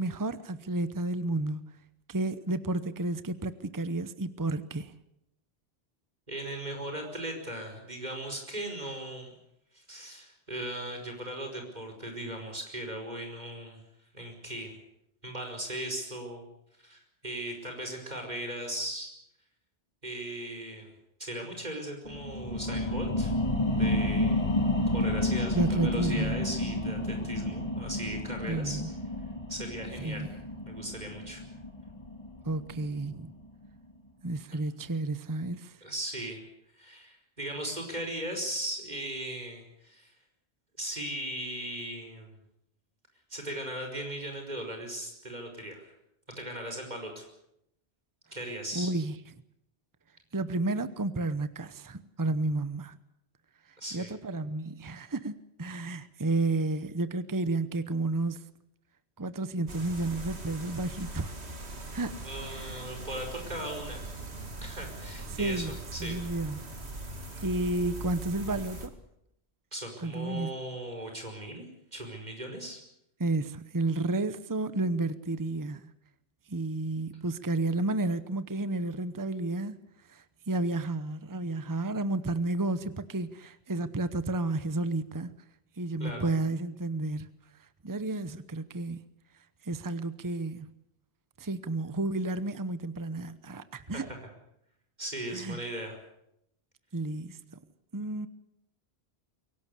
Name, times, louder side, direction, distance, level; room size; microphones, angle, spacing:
voice 1, 0.0-1.7 2.1-4.9 25.5-26.5 28.5-28.9 30.0-30.3 32.4-33.3 34.2-35.8 48.7-49.2 50.3-53.0 53.9-58.4 59.2-61.4 61.9-62.2 62.5-62.8 65.3-66.6 67.4-68.9 70.0-70.5 73.2-75.9 76.5-79.8 80.1-85.3 85.8-87.3 87.6-89.0 89.6-90.7 91.4-94.1 95.3-95.6 96.9-97.6 97.9-98.3, right 2 dB, 20° right, 0.9 m, -31 dB
voice 2, 6.3-9.4 9.7-13.8 14.1-14.7 15.2-16.4 16.8-19.1 20.0-20.9 21.2-23.3 23.8-24.5 24.9-28.8 29.5-30.2 30.7-31.4 35.8-36.4 36.7-40.1 40.8-42.3 43.3-45.9 46.4-47.3 48.3-48.9 53.8-54.1 62.2-64.0 64.6-66.2 69.7-71.6 71.9-72.8 86.0-86.3 93.9-94.2 95.0-96.0, right 1 dB, 40° right, 5.1 m, -38 dB
sound 1, 22.1-33.2 33.6-33.7, left 1 dB, 35° left, 1.8 m, -30 dB
sound 2, 59.7-68.9, right 2 dB, 80° right, 2.5 m, -41 dB
23.5 x 17.5 x 8.5 m
omnidirectional pair, 1.1 m